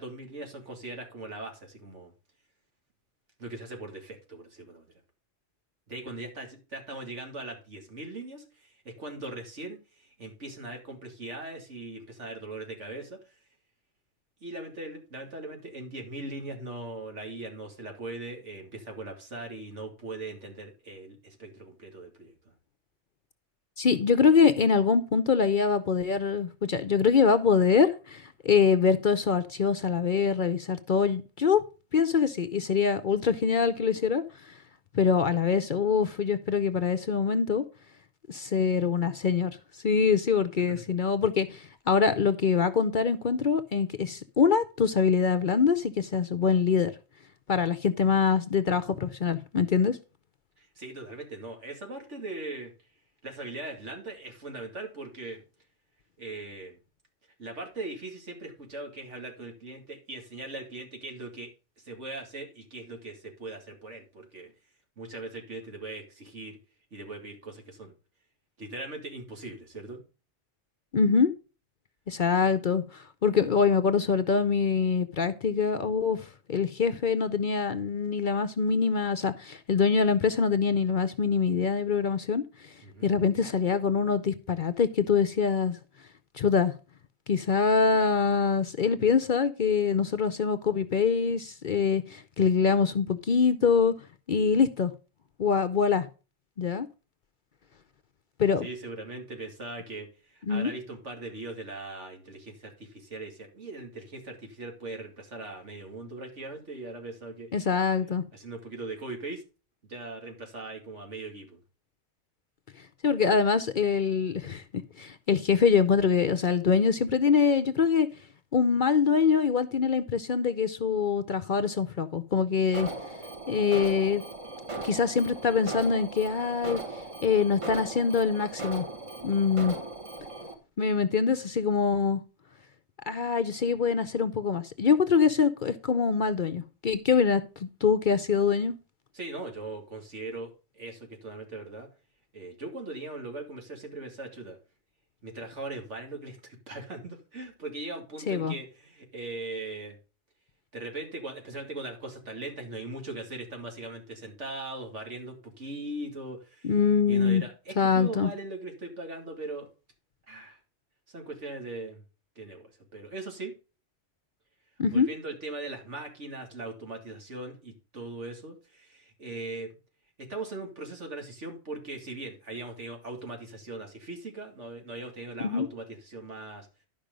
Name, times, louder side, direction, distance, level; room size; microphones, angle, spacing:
voice 1, 0.0-2.1 3.4-4.9 5.9-13.3 14.4-22.5 40.7-40.8 50.6-52.7 53.2-55.4 56.2-56.8 57.4-64.5 65.0-66.6 66.9-67.9 68.6-70.0 82.8-83.1 98.6-107.5 108.3-109.4 109.8-111.6 139.1-141.9 142.3-144.6 145.2-150.0 150.7-156.7 157.1-159.7 160.3-160.6 161.1-162.0 162.4-163.5 164.9-169.7 170.2-176.7, right 2 dB, 75° right, 2.7 m, -40 dB
voice 2, 23.8-31.6 31.9-34.2 34.9-37.6 38.3-39.5 39.8-46.9 47.5-50.0 70.9-71.3 72.1-82.4 83.0-85.8 86.4-86.7 87.3-93.9 94.3-94.9 95.4-96.1 96.6-96.9 98.4-98.7 100.5-100.7 107.5-108.2 113.0-118.1 118.5-122.9 123.5-124.2 124.8-126.8 127.2-128.8 129.2-129.7 130.8-132.2 133.1-138.8 148.3-148.5 156.6-157.4 157.8-158.3 164.8-165.1 175.4-175.7, left 6 dB, 50° left, 0.7 m, -24 dB
Alarm, 122.7-130.5, right 2 dB, 25° right, 1.5 m, -38 dB
11.5 x 5.4 x 5.1 m
omnidirectional pair, 1.2 m